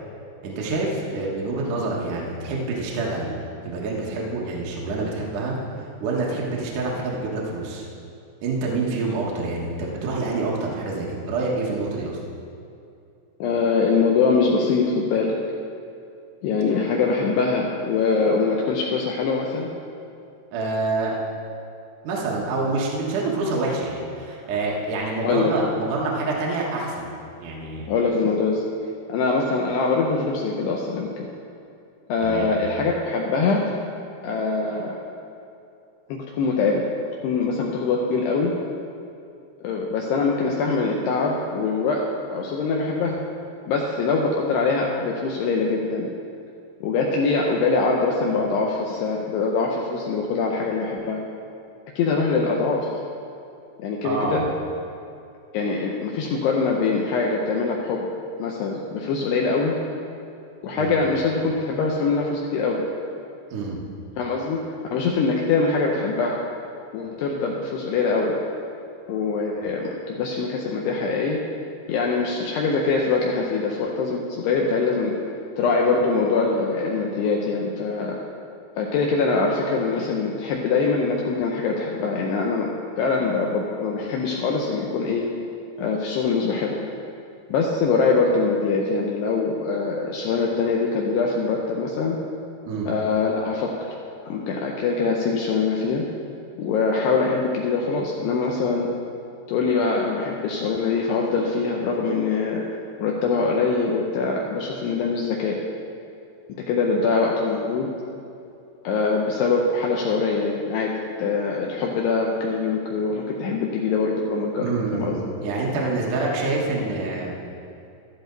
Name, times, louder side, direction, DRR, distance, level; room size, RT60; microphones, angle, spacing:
voice 1, 0.4-3.3 3.6-7.9 8.4-12.2 20.5-21.2 22.0-27.9 32.2-32.5 54.0-54.4 60.8-61.0 63.5-63.8 92.7-92.9 114.6-115.1 115.4-117.3, right 3 dB, 70° right, -3 dB, 1.9 m, -27 dB
voice 2, 13.4-15.4 16.4-19.7 25.2-25.7 27.9-28.6 29.1-31.1 32.1-33.7 34.2-35.0 36.1-36.8 37.2-38.5 39.6-42.0 42.3-43.2 43.7-46.1 46.8-51.2 52.0-52.9 53.8-54.4 55.5-58.1 58.4-59.8 60.6-62.8 64.2-64.6 64.9-66.4 66.9-68.4 69.1-71.4 71.9-75.1 75.6-78.2 78.8-82.7 83.0-85.3 85.8-86.8 87.5-92.2 92.9-93.7 94.2-96.0 96.6-98.9 99.5-102.6 103.0-105.6 106.7-107.9 108.8-110.9 111.2-115.2, left 4 dB, 85° left, -1 dB, 2.4 m, -23 dB
12.5 x 12.0 x 3.9 m, 2.6 s
omnidirectional pair, 5.9 m